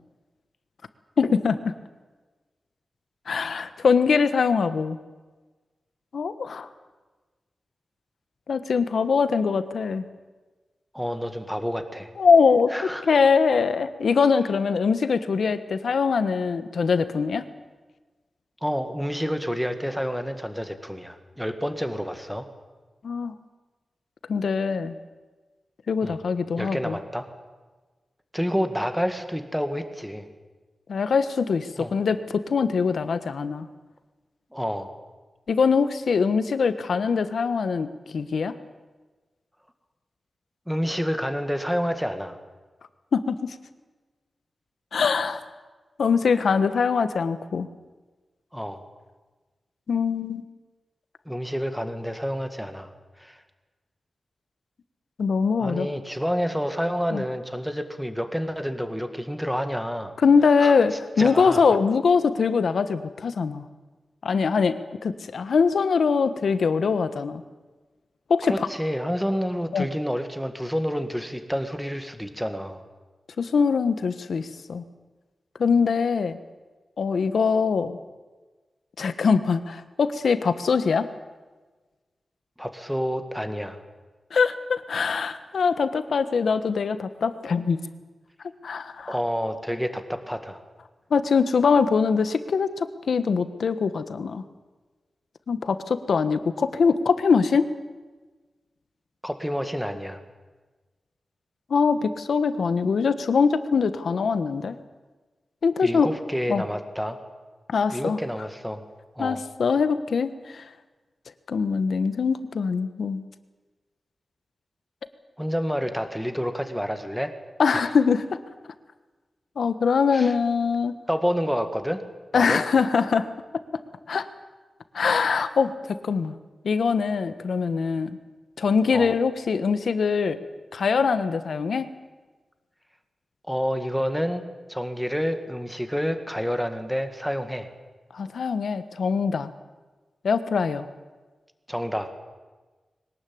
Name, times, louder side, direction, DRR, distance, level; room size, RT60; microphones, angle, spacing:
voice 1, 1.2-1.7 3.3-5.0 6.1-6.7 8.5-10.1 12.2-17.4 23.0-23.3 24.3-24.9 25.9-27.0 30.9-33.7 35.5-38.6 43.1-43.6 44.9-45.4 46.0-47.7 49.9-50.5 55.2-55.9 57.1-57.2 60.2-63.7 64.2-64.8 65.0-67.4 68.3-68.7 69.7-69.9 73.4-74.8 75.6-76.4 77.0-78.0 79.0-81.1 84.3-87.8 88.6-89.1 91.1-94.4 95.5-97.7 101.7-104.8 105.6-106.1 106.5-106.6 107.7-108.2 109.2-110.6 111.5-113.2 117.6-118.4 119.6-120.9 122.3-123.3 124.1-124.3 124.9-126.3 126.6-128.2 128.6-130.4 130.7-131.9 138.1-139.5 140.2-140.9, left 5 dB, 75° left, 11 dB, 1.4 m, -23 dB
voice 2, 10.9-12.1 12.7-13.1 18.6-22.5 26.0-26.2 26.6-27.3 28.3-30.3 31.8-31.9 34.5-34.9 40.7-42.4 48.5-48.8 51.2-52.9 53.2-53.4 55.6-60.2 60.6-60.7 61.2-61.6 68.4-72.8 82.6-83.8 89.1-90.6 99.2-100.2 105.8-107.2 107.9-108.9 109.1-109.4 115.4-117.3 117.7-117.9 120.1-120.3 121.1-122.0 122.3-122.6 128.9-129.1 133.5-137.7 141.7-142.1, equal, ahead, 7 dB, 1.8 m, -29 dB
22.0 x 19.0 x 8.8 m, 1.3 s
wide cardioid pair, 170°, 0 cm